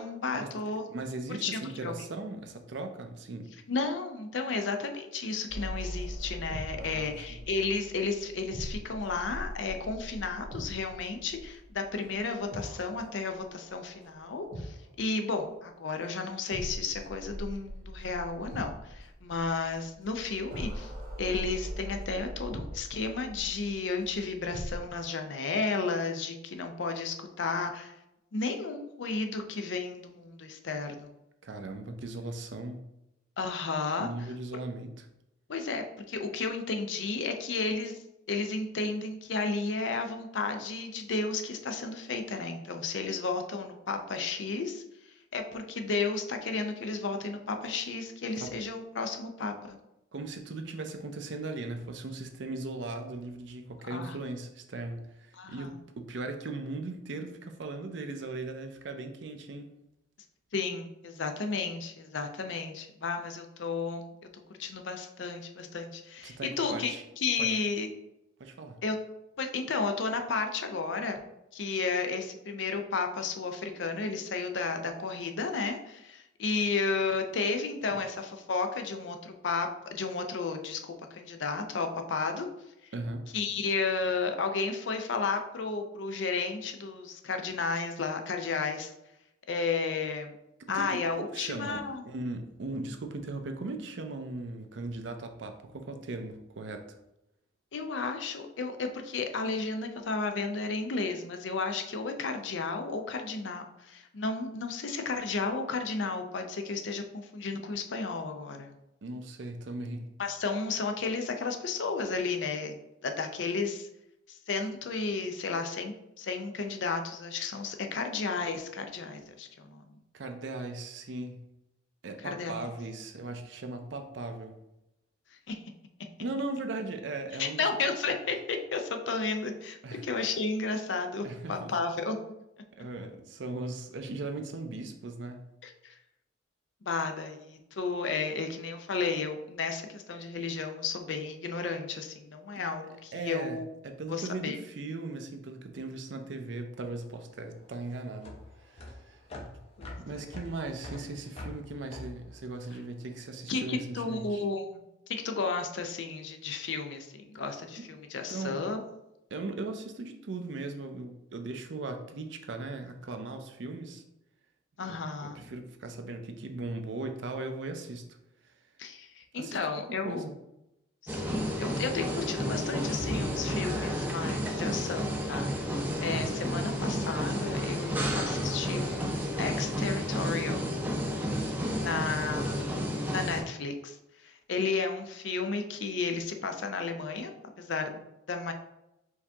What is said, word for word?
Ah, tô Mas existe essa curtindo o filme. interação, essa troca, assim? Não, então é exatamente isso que não existe, né? É, Ah, eles, eles, eles ficam lá é, confinados realmente da primeira votação até a votação final. E, bom, agora eu já não sei se isso é coisa do mundo real ou não, mas no filme eles têm até todo um esquema de antivibração nas janelas, de que não pode escutar nenhum ruído que vem do mundo externo. caramba, que isolação, que Aham. nível de isolamento. Pois é, porque o que eu entendi é que eles eles entendem que ali é a vontade de Deus que está sendo feita, né? Então, se eles votam no Papa X, é porque Deus está querendo que eles votem no Papa X, que ele Ah, seja o próximo Papa. como se tudo tivesse acontecendo ali, né? Fosse um sistema isolado, livre de qualquer Ah, influência externa. E o, aham. o pior é que o mundo inteiro fica falando deles, a orelha deve ficar bem quente, hein? Sim, exatamente, exatamente. Ah, mas eu tô, eu tô curtindo bastante, bastante. Você tá E em que tu, que, parte? Pode, que pode falar. eu, pois- então, eu tô na parte agora que é esse primeiro Papa sul-africano, ele saiu da, da corrida, né? E eh, teve então essa fofoca de um outro papa, de um outro, desculpa, candidato ao papado, Aham. que eh, alguém foi falar pro, pro gerente dos cardinais lá, cardeais, é, Como, ah, é a como que chama? última. Um, um, desculpa interromper, como é que chama um candidato a papa? Qual que é o termo correto? Eu acho, eu, é porque a legenda que eu tava vendo era em inglês, mas eu acho que ou é cardeal ou cardinal. Não, não sei se é cardeal ou cardinal, pode ser que eu esteja confundindo com o espanhol agora. Não sei também. Mas são, são aqueles, aquelas pessoas ali, né? Da- Daqueles cento e, sei lá, cem, cem candidatos, acho que são, é cardeais, cardeais, acho que é o nome. Cardeais, sim. É Cardeais. papáveis, eu acho que chama papável. Não, não, verdade, é, é um dos... Não, eu sei, eu só tô rindo, porque eu achei engraçado, papável. é, são os, acho que geralmente são bispos, né? Bah, daí tu, é, é que nem eu falei, eu nessa questão de religião eu sou bem ignorante, assim, não é algo que eu É, é pelo vou que eu vi do saber. filme, assim, pelo que eu tenho visto na T V, talvez eu possa até estar enganado. Pois Mas que é. mais? Sem ser esse filme, que mais você, você gosta de ver? O que que você Que assistiu que tu, recentemente? que que tu gosta, assim, de, de filme, assim? Gosta de filme de Então, ação? eu, eu assisto de tudo mesmo. Eu, eu deixo a crítica, né, aclamar os filmes. Eu Aham. prefiro ficar sabendo o que que bombou e tal, aí eu vou e assisto. Assisto Então, qualquer coisa. eu, sim, eu, eu tenho curtido bastante, assim, os filmes mais de ação, tá? É, semana passada eu assisti o Ex-Territorial na, na Netflix. Ele é um filme que ele se passa na Alemanha, apesar da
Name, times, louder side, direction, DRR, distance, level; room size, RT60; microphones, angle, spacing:
voice 1, 0.0-0.8 1.3-1.9 3.7-20.9 21.2-27.9 28.3-31.1 33.4-34.1 35.5-38.0 38.3-44.8 45.3-49.8 53.9-54.2 55.4-55.7 60.5-64.1 64.6-67.9 68.8-69.0 69.4-71.2 71.5-82.5 83.3-88.9 89.5-90.3 90.7-92.0 97.7-108.7 110.2-112.8 113.0-113.9 114.5-119.8 122.2-122.5 125.5-125.6 127.4-132.2 135.6-135.9 136.8-143.7 144.1-144.6 149.8-150.3 153.5-154.8 155.1-158.8 164.8-165.4 168.8-170.2 171.0-180.7 181.7-182.7 183.1-184.0 184.2-187.3 187.6-188.0 188.3-188.5, left 4 dB, 70° left, 6 dB, 0.5 m, -33 dB
voice 2, 0.9-3.5 6.8-7.4 31.4-32.8 34.0-34.9 48.4-48.5 50.1-59.7 66.2-67.0 67.4-67.5 68.4-68.8 77.9-78.0 82.9-83.2 90.7-96.9 109.0-110.1 120.1-121.4 122.0-124.5 126.2-127.6 128.0-128.1 129.8-130.0 131.2-131.7 132.8-135.5 143.1-148.3 148.6-149.2 149.5-149.6 150.0-154.5 157.8-157.9 158.3-158.6 159.3-164.0 164.9-168.1 169.3-169.6 170.0-170.3 181.8-182.5, right 2 dB, 70° right, 6 dB, 0.5 m, -38 dB
sound 1, 5.5-15.3 16.5-24.9, equal, 50° right, 0.9 m, -41 dB
sound 2, 146.9-153.4, left 1 dB, 35° left, 0.7 m, -45 dB
sound 3, 171.1-183.4, equal, 10° right, 0.5 m, -31 dB
4.6 x 2.8 x 3.4 m, 0.87 s
head